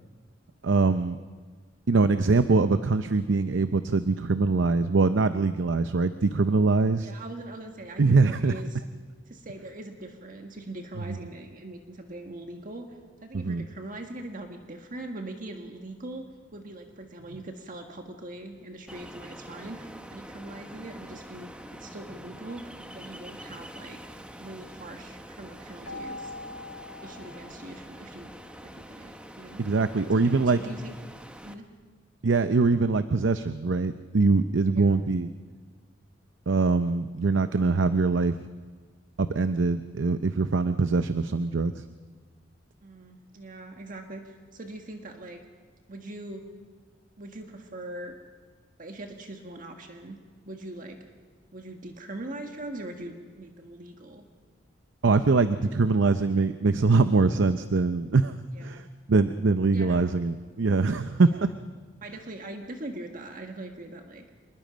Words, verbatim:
um, you know, an example of a country being able to decriminalize, well, not legalize, right? Decriminalize. Yeah, I was, I was gonna say, I think yeah. is to say there is a difference between decriminalizing it and making something legal. So I think mm-hmm. if you're decriminalizing it, I think that would be different. But making it legal would be like, for example, you could sell it publicly in the streets and it's fine. Decriminalizing it would just be, it's still illegal, but you won't have like really harsh penalties issued against you. Exactly, or even like, yeah, or even like possession, right? You, it yeah. won't be, um, you're not gonna have your life upended if you're found in possession of some drugs. Mm, yeah, exactly. So do you think that like, would you, would you prefer, like if you had to choose one option, would you like, would you decriminalize drugs or would you make them legal? Oh, I feel like decriminalizing make, makes a lot more sense than yeah. than, than legalizing yeah. it. Yeah. I definitely, I definitely agree with that. I definitely agree that like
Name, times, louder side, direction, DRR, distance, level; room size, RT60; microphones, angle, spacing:
voice 1, 0.6-1.2 1.9-7.1 8.0-8.5 13.3-13.6 29.6-30.6 32.2-35.3 36.5-38.4 39.2-41.8 55.0-58.3 58.6-58.8 59.1-61.4, right 3 dB, 75° right, 11 dB, 0.6 m, -23 dB
voice 2, 7.0-8.8 9.2-16.2 16.5-24.0 24.4-26.3 27.0-29.6 30.1-31.0 31.4-31.7 34.7-35.0 42.8-45.4 45.9-46.4 47.2-48.1 48.8-50.2 50.5-51.0 51.5-54.2 58.5-58.8 59.7-60.0 61.2-61.5 62.0-64.2, right 1 dB, 45° right, 4 dB, 1.6 m, -41 dB
Ocean, 18.9-31.5, equal, 5° right, 1.0 m, -45 dB
Keyboard (musical), 25.8-28.5, left 2 dB, 80° left, 1.6 m, -43 dB
26.5 x 21.0 x 5.2 m, 1.5 s
head